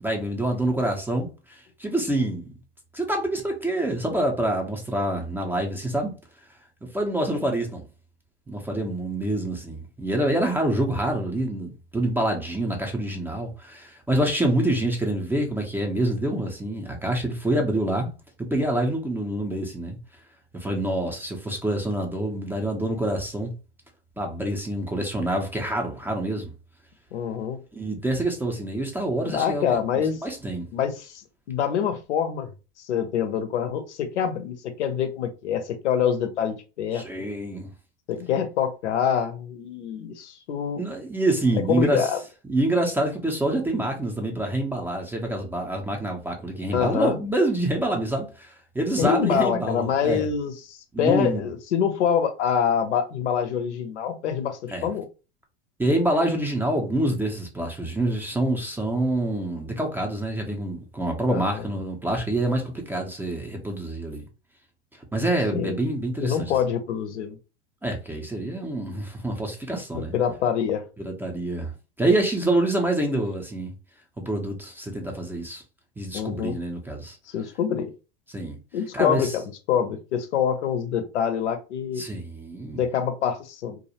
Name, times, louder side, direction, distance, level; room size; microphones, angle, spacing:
voice 1, 0.0-2.5 2.9-6.1 6.8-7.9 8.5-18.1 18.4-20.0 20.5-23.5 24.2-26.5 27.8-29.6 30.2-30.7 36.9-37.7 40.8-42.1 42.5-50.3 50.9-51.5 54.7-54.9 55.8-64.2 65.1-66.5 67.8-70.1 71.0-71.7 72.0-73.7 74.3-75.6 76.0-77.2 78.3-78.6 78.9-79.4 82.0-82.8, right 1 dB, 5° right, 0.4 m, -26 dB
voice 2, 27.1-27.6 29.2-30.2 30.7-32.5 32.9-37.0 38.1-40.8 41.7-42.2 46.7-47.2 49.0-55.1 61.3-61.6 65.5-65.7 66.2-67.4 69.9-70.8 76.1-76.6 77.3-77.9 78.7-82.0 82.8-83.8, left 8 dB, 85° left, 0.6 m, -25 dB
2.4 x 2.0 x 2.8 m
hypercardioid pair, 105°, 34 cm